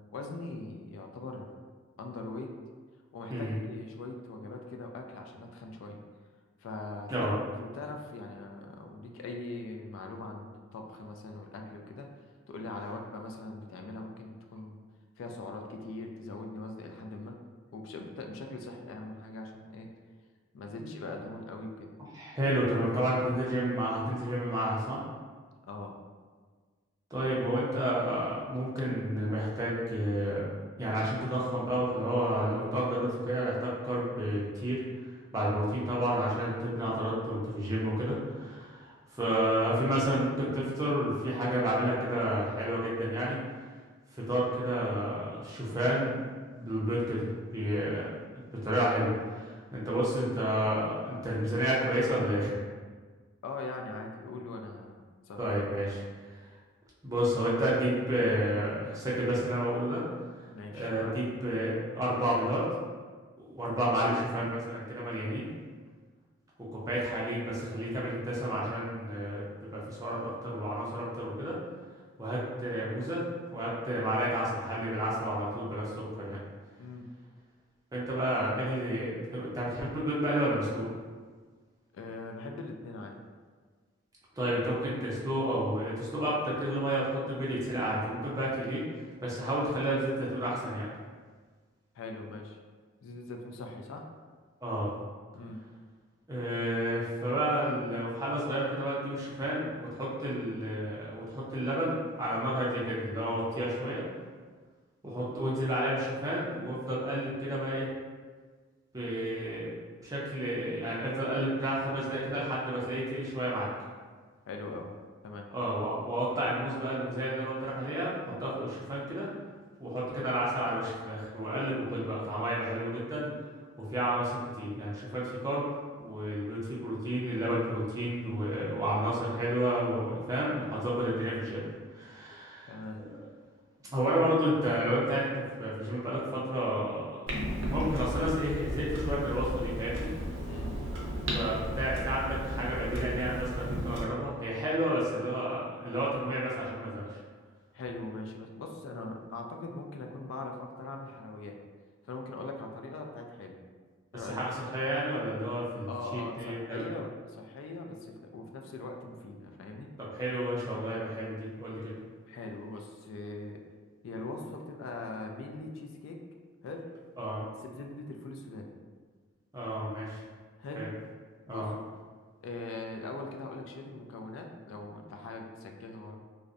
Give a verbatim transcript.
وزني يعتبر اندر ويت، ومحتاج امم. شويه وجبات كده واكل عشان اتخن شويه. فتعرف اه. تعرف يعني ليك اي معلومه عن الطبخ مثلا والاكل وكده، تقول لي على وجبه مثلا بتعملها ممكن تكون فيها سعرات كتير تزودني وزن الى حد ما، وبشكل صحي اهم حاجه، عشان ايه ما زدش بقى دهون قوي وكده. حلو تمام. طبعا تنزل جيم مع هتنزل جيم معاها صح؟ اه. طيب هو انت ممكن محتاج آه، يعني عشان تضخم بقى اللي هو لو انت اكتر ناس وكده هتحتاج كارب كتير مع البروتين طبعا عشان تبني عضلات وانت في الجيم وكده. ففي مثلا ممكن تفطر في حاجة بعملها كده حلوة جدا يعني. فطار كده شوفان بالبيض كده بي- بطريقة حلوة. انت بص انت انت الميزانية كويسة ولا ايه؟ اه يعني عادي، قول وانا اتصرف. طيب ماشي. بص هو انت هتجيب آه، سجل بس اللي انا بقوله ده. ماشي. آه، تجيب آه، اربع بيضات واربع معالق شوفان مثلا كده مليانين، وكوباية حليب بس خليه كامل الدسم عشان آه، بيبقى فيه سعرات اكتر وعناصر اكتر وكده. وهات آه، موزة، وهات آه، معلقة عسل، حلي بالعسل على طول بلا سكر يعني. امم. انت بقى انهي انت بتحب البيض مقلي ولا مسلوق؟ أه بحب الاتنين عادي. طيب انت ممكن تسلقه او تسلقه بقى، انت بتغلي ميه وتحط البيض يتسلق عادي، ممكن بقى تقليه بس حاول تخليها بزيت زيتون احسن يعني. حلو ماشي. زيت الزيتون صحي صح؟ اه. امم. اه، فبقى ال- في حله صغيره كده بقى تجيب الشوفان وتحط ال وتحط اللبن على نار هاديه كده اللي هو وطيها شويه، وحط وانزل عليها بالشوفان وافضل قلب كده بقى ايه ب- بشكل يعني افضل قلب بتاع خمس دقايق كده لحد ما تلاقيه تقيل شويه معاك. حلو قوي. تمام. اه و- واقطع الموز بقى الموزايه اللي انا قلت لك عليها واحطها فوق الشوفان كده، واحط كده العسل على الوش في الاخر واقلب، وبيض بقى طعمها يبقى حلو جدا. وفيه عناصر كتير يعني الشوفان فيه كارب، والبيض فيه بروتين، اللبن بروتين و... وعناصر حلوه وفاهم هتظبط الدنيا في الجيم. تمام. هو انا برضو انت لو انت يعني انت في في الجيم بقالك فتره ممكن اصلا زهقت زهقت شويه من الوصفه دي فاهمني. فانت انت عندك حاجه بديله يعني مثلا ممكن اجربها هي حلوه بس اللي هو اللي هو تنويع بس عشان ما ازهقش. حلو ماشي. بس بص انا اعتقد ممكن اكون بعرف اكتر اعمل حلويات، فممكن اقول لك على طريقه بتاعت حلو. ايه بس حاجه رايك؟ صحيه يعني ولا اللي هو في الشيت اه اه دي بتعمل؟ صحيه صحيه بس في... وفي نفس الوقت مفيده، فاهمني؟ طب حلو ان شاء الله يبقى حلو، دي قول لي كده. حلو بص، آه، هي الوصفه بتبقى مينلي تشيز كيك. حلو. اه. بس بزبده الفول السوداني. اه ماشي. حلو. حلو. اه. بص، آه، الاول كده هقول لك شويه المكونات لو انت حابب تسجلها ورا.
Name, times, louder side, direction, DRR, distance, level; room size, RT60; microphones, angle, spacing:
voice 1, 0.1-1.5 2.0-2.5 3.1-6.0 6.6-7.3 7.6-12.1 12.5-14.8 15.2-17.4 17.7-19.9 20.5-21.9 25.7-25.9 53.4-55.4 60.5-61.1 76.8-77.1 81.9-83.2 92.0-92.6 93.0-94.0 95.3-95.6 114.5-114.9 115.2-115.5 132.7-133.0 140.4-140.7 147.7-151.6 152.0-153.6 154.1-154.4 155.9-159.9 162.3-163.6 164.0-166.2 166.6-166.8 167.6-168.7 170.6-170.9 171.5-171.7 172.4-176.2, left 3 dB, 85° left, 4 dB, 0.3 m, -41 dB
voice 2, 22.1-25.0 27.1-30.5 30.8-34.8 35.3-43.4 44.1-46.2 46.5-48.1 48.5-52.6 55.4-56.0 57.0-60.0 60.7-62.7 63.4-65.5 66.7-69.4 69.7-71.6 72.2-73.2 73.5-76.4 77.9-80.9 84.4-88.8 89.2-90.9 94.6-94.9 96.3-104.0 105.0-107.9 108.9-109.7 110.0-113.7 115.5-119.3 119.8-123.3 123.8-125.6 126.0-131.6 131.9-133.2 133.9-137.3 137.7-140.1 141.3-147.2 154.3-156.8 160.0-161.8 167.2-167.4 169.5-170.2 170.7-170.9 171.5-171.7, equal, 15° right, -6 dB, 0.4 m, -31 dB
Clock, 137.3-144.0, equal, 90° right, 0.5 m, -34 dB
2.5 x 2.0 x 2.4 m, 1.5 s
head